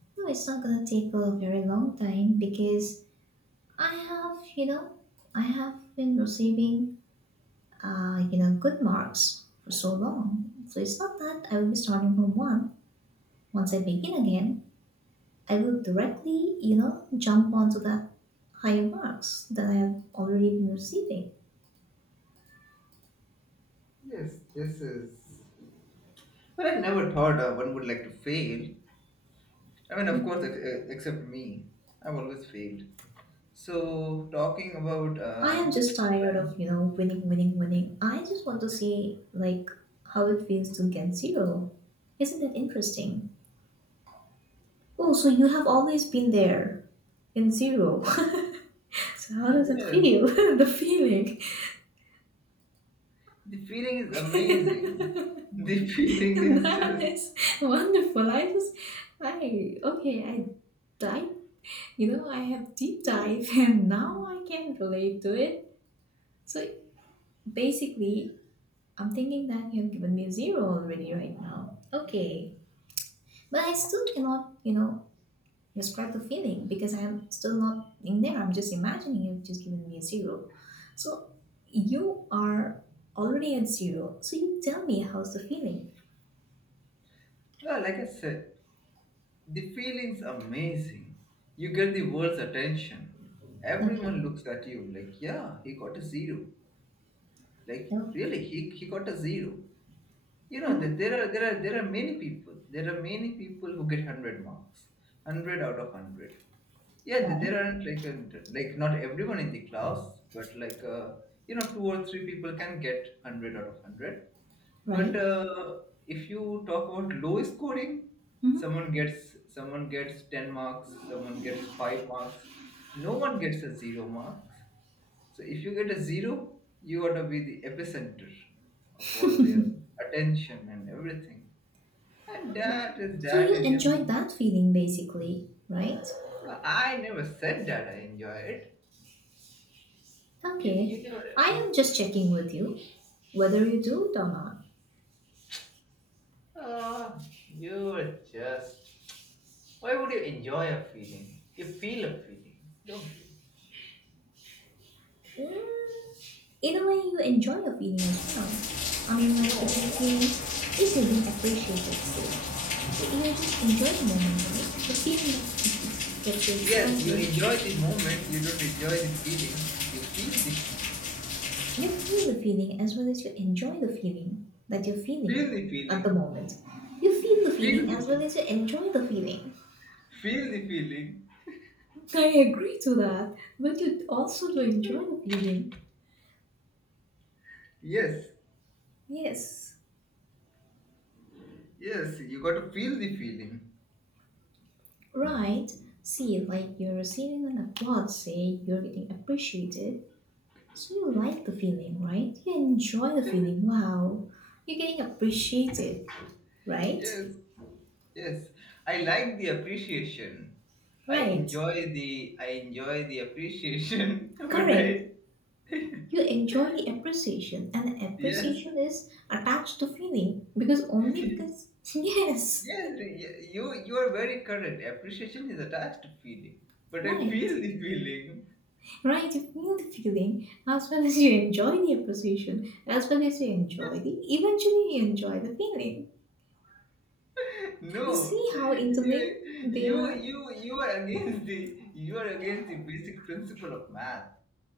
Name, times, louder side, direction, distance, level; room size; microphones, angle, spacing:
voice 1, 0.2-2.9 3.8-4.9 5.3-6.9 7.8-12.7 13.5-14.6 15.5-18.1 18.5-21.3 30.1-30.2 35.4-39.6 40.1-41.7 42.2-43.2 44.1-44.2 45.0-46.8 47.4-48.6 48.9-51.8 54.1-55.5 56.1-60.5 61.0-61.3 61.6-65.6 66.5-66.7 67.6-68.3 69.0-72.5 73.3-75.0 75.8-81.3 81.7-82.7 83.2-85.9 93.4-93.9 97.9-98.1 100.7-100.9 107.2-107.5 114.9-115.2 118.4-118.6 120.9-121.8 122.4-123.1 129.0-129.7 132.2-132.3 132.6-132.8 133.3-135.4 135.7-136.7 139.4-139.6 140.4-143.0 143.3-144.5 146.8-146.9 149.1-149.3 149.7-149.8 152.9-153.2 153.7-154.0 154.4-154.6 155.2-158.7 159.1-160.3 160.8-162.3 162.8-165.9 166.2-167.2 171.8-174.4 174.7-175.4 175.9-179.7 182.1-185.6 189.1-189.7 195.1-195.6 196.1-200.0 200.8-206.0 206.7-207.1 211.1-211.4 214.5-214.9 216.1-219.0 219.3-221.5 221.9-222.6 227.0-227.4 228.8-236.0 238.1-239.4 239.6-240.2 243.2-243.3, right 1 dB, 30° right, 2.0 m, -28 dB
voice 2, 24.0-25.7 26.6-28.8 29.9-31.7 32.0-32.9 33.6-35.7 36.2-36.5 49.5-50.0 53.4-55.1 55.5-57.1 61.0-61.1 63.0-63.3 64.1-64.2 71.7-71.8 87.6-88.5 89.5-91.1 91.6-93.1 93.6-96.5 97.7-99.6 100.5-104.6 105.3-106.3 107.0-111.2 111.5-114.2 114.8-115.8 116.1-118.0 118.6-122.4 122.9-124.4 125.4-126.5 126.8-128.5 129.1-129.6 130.0-131.4 132.3-134.1 136.4-138.7 140.6-141.4 145.5-145.7 146.5-148.7 149.1-149.2 149.8-151.3 151.6-152.5 152.8-153.3 159.3-160.3 166.6-171.0 175.3-176.1 177.6-178.2 179.8-181.7 184.8-185.0 185.3-185.6 187.4-188.3 191.1-193.7 195.2-195.4 195.7-195.8 196.2-196.3 200.7-200.9 201.5-201.6 203.2-203.5 205.7-206.3 207.0-207.8 208.2-210.5 211.1-215.0 215.7-216.0 216.5-216.8 218.2-218.8 221.1-221.5 222.6-226.5 226.9-228.5 233.8-234.0 237.4-244.3, equal, 5° left, 2.8 m, -33 dB
sound 1, 158.0-172.3, left 4 dB, 35° left, 2.4 m, -33 dB
16.0 x 6.6 x 5.6 m
head